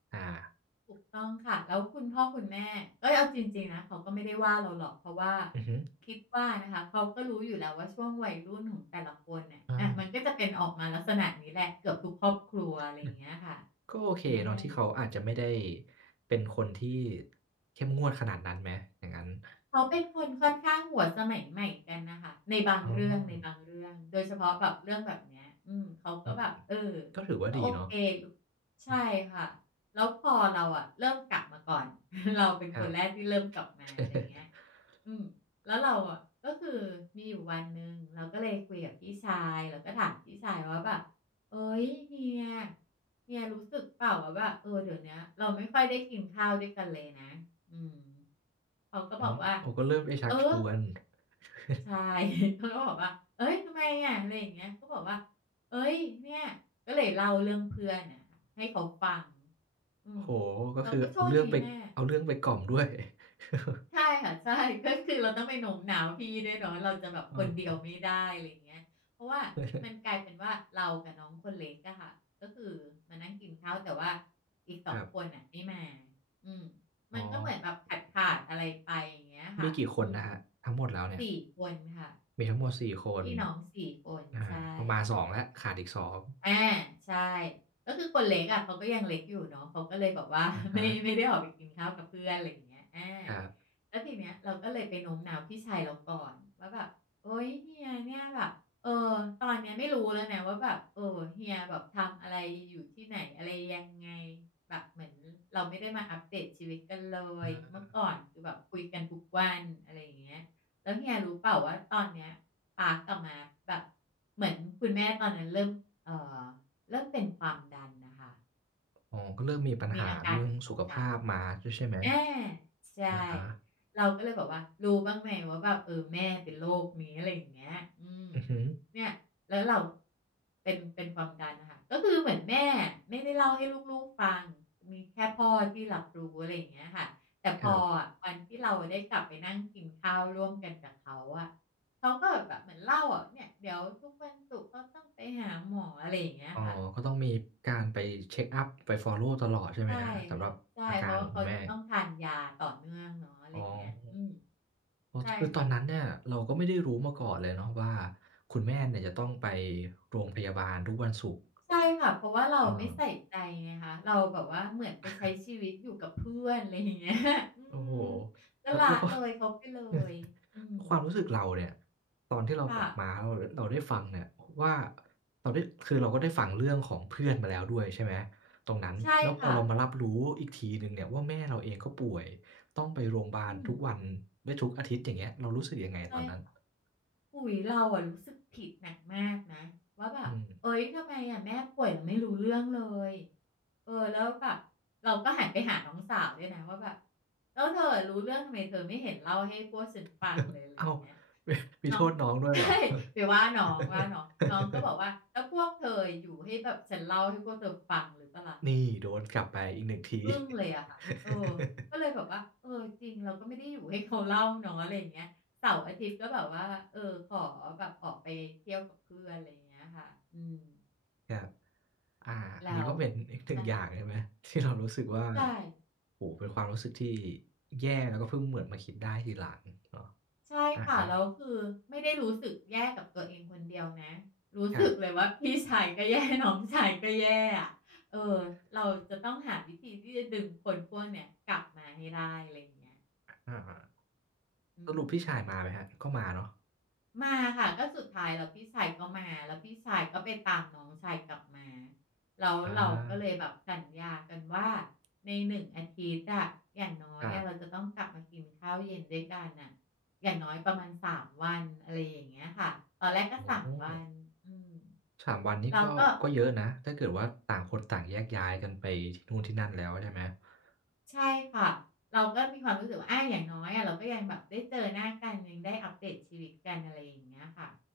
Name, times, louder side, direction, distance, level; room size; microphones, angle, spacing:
voice 1, 0.1-0.5 5.5-5.8 9.7-10.0 13.0-13.1 13.9-17.2 17.8-19.6 22.8-23.4 26.3-26.4 27.1-27.9 32.7-32.9 34.0-34.3 34.5-34.8 49.2-50.9 51.5-51.8 60.2-61.6 62.0-63.8 67.3-67.5 69.6-69.7 74.9-75.1 77.1-77.5 79.6-80.4 80.6-81.2 82.4-83.5 84.3-86.2 90.5-91.0 93.3-93.5 107.4-107.6 119.1-122.1 123.1-123.5 128.3-128.8 137.6-137.8 146.5-150.5 151.0-151.7 153.5-154.1 155.1-158.1 158.5-161.3 162.6-162.9 165.0-165.3 167.7-168.3 168.7-169.2 169.9-170.1 170.8-171.7 172.3-172.7 173.0-174.9 175.4-178.3 178.7-186.4 190.2-190.5 200.4-200.5 200.8-203.0 203.8-204.0 204.4-204.8 208.6-210.4 211.0-211.7 221.3-221.5 222.2-225.5 226.2-227.4 227.7-229.6 229.9-230.1 230.7-231.1 234.7-234.9 243.5-243.8 244.9-246.5 252.7-253.2 257.2-257.4 263.4-264.0 265.2-270.6, right 4 dB, 70° right, 0.4 m, -34 dB
voice 2, 1.1-5.5 6.1-11.9 12.2-13.6 14.2-14.7 19.7-27.1 27.5-28.3 28.9-29.5 29.9-33.5 33.8-34.0 35.1-35.3 35.7-36.2 36.4-41.0 41.5-42.7 43.3-47.4 47.7-48.2 48.9-49.6 50.3-50.6 51.9-53.1 53.4-55.2 55.7-56.5 56.9-58.2 58.6-59.3 60.1-60.3 61.2-61.8 63.9-68.8 69.2-69.5 69.8-72.1 72.6-74.2 74.9-76.1 76.4-76.7 77.1-77.7 78.1-79.7 80.0-80.1 81.2-82.1 83.2-84.9 86.4-87.5 87.9-93.3 93.9-96.3 96.6-96.9 97.2-98.5 98.8-104.4 104.7-109.0 109.3-110.4 110.9-112.3 112.8-113.8 114.4-115.8 116.1-116.6 116.9-118.3 119.9-121.0 122.0-122.6 123.0-123.5 123.9-128.4 128.9-129.1 129.5-129.9 130.7-137.1 137.4-140.8 141.1-141.5 142.0-143.9 144.2-146.8 149.9-150.5 150.8-154.4 155.2-155.6 161.7-165.9 166.2-168.2 168.6-170.2 170.6-170.9 172.7-172.9 179.0-179.6 183.5-183.7 186.1-186.3 187.3-188.2 188.5-189.7 190.0-190.3 190.6-193.3 193.9-194.6 195.0-196.9 197.6-200.6 201.9-202.0 202.5-202.9 203.2-204.2 204.5-208.6 210.2-210.8 211.2-211.6 211.9-215.2 215.6-218.8 219.1-220.7 222.6-223.0 223.6-223.7 225.3-225.7 230.5-234.2 234.5-242.7 244.8-245.1 247.1-251.2 251.5-251.9 252.4-254.8 255.2-256.5 256.8-259.7 260.2-262.7 263.0-264.8 265.7-266.1 271.1-271.8 272.1-277.7, left 3 dB, 45° left, 0.6 m, -34 dB
3.2 x 2.2 x 2.6 m
head